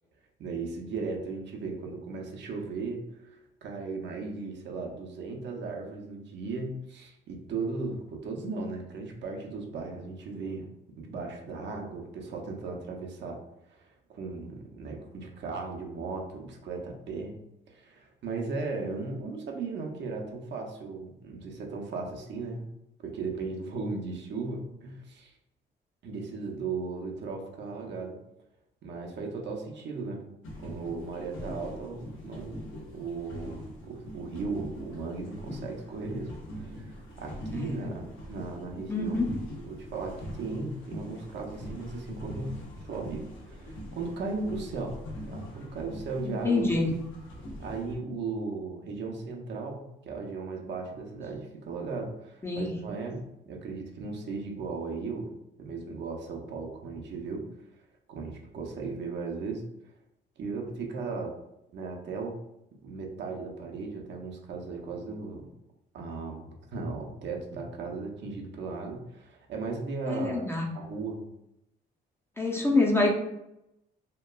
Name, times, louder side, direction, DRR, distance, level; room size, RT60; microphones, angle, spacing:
voice 1, 0.4-3.0 3.3-10.7 11.0-13.4 13.7-17.4 17.7-22.7 23.0-25.3 26.0-28.2 28.8-30.2 30.6-36.3 36.5-39.2 39.6-45.0 45.3-47.0 47.6-55.3 55.6-57.5 58.1-59.6 60.4-61.3 61.7-62.4 62.8-65.5 65.9-70.5 70.7-71.2, right 4 dB, 65° right, 1 dB, 0.6 m, -36 dB
sound 1, 30.4-48.0, equal, 80° left, 0.7 m, -43 dB
voice 2, 37.5-37.9 38.9-39.3 46.2-46.9 52.4-52.7 70.1-70.7 72.4-73.1, left 2 dB, 10° left, -1 dB, 0.5 m, -26 dB
2.9 x 2.3 x 2.2 m, 0.84 s
cardioid pair, 90°, 20 cm